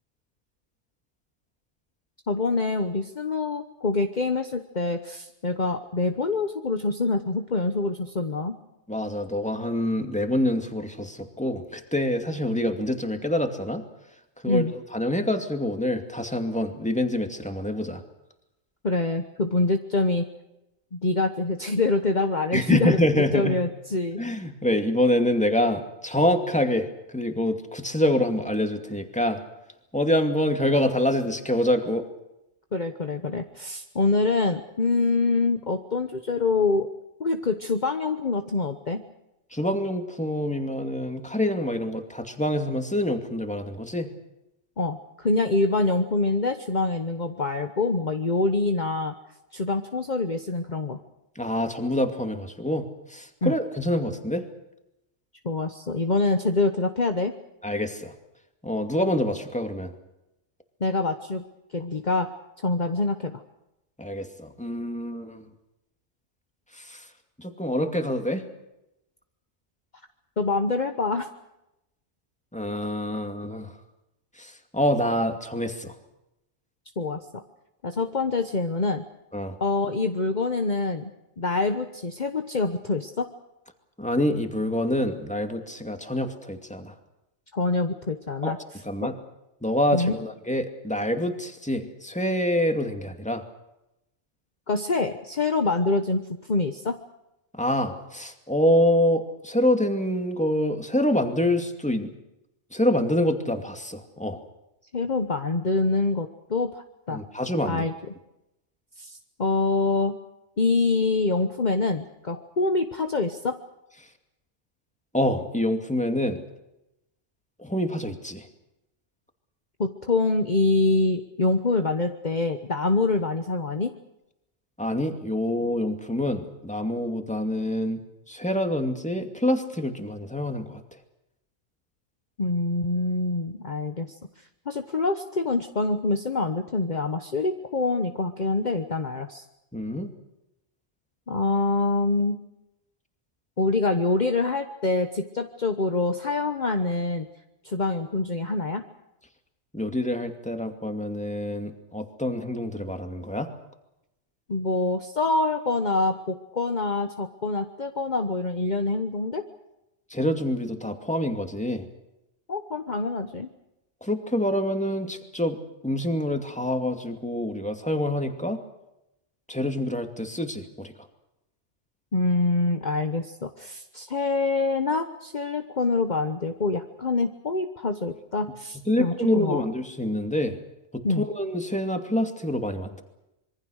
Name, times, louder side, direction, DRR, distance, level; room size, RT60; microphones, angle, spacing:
voice 1, 2.3-8.6 14.5-14.7 18.8-20.3 20.9-24.2 32.7-36.9 37.2-39.0 44.8-49.1 49.5-51.0 53.4-53.6 55.4-57.3 60.8-61.4 61.7-62.3 62.6-63.4 70.4-71.3 77.0-77.4 77.8-79.0 79.6-81.1 81.4-83.3 87.5-89.1 89.9-90.1 94.7-96.2 96.5-97.0 104.9-107.2 107.6-107.9 109.0-110.2 110.6-113.6 119.8-123.9 132.4-134.1 134.7-139.4 141.3-142.4 143.6-147.3 147.6-148.9 154.5-159.4 162.5-163.5 172.1-179.7 181.0-181.3, left 3 dB, 40° left, 6 dB, 1.3 m, -25 dB
voice 2, 8.9-13.8 14.4-18.0 22.5-23.5 24.2-26.9 27.1-29.4 29.9-32.0 39.5-44.1 51.4-52.9 53.1-54.4 57.6-58.1 58.6-59.9 64.0-65.4 66.8-67.0 67.4-68.5 72.5-73.7 74.4-75.9 79.3-79.5 84.0-86.9 88.4-88.5 88.9-89.1 89.6-93.4 97.6-102.1 102.7-104.4 107.1-107.8 115.1-116.4 117.6-118.5 124.8-130.8 139.7-140.1 149.7-153.5 160.1-161.9 164.0-165.6 165.8-168.6 169.5-170.9 178.9-180.6 180.9-183.0, left 1 dB, 5° left, 6 dB, 2.4 m, -26 dB
26.0 x 23.0 x 6.5 m, 0.90 s
omnidirectional pair, 1.2 m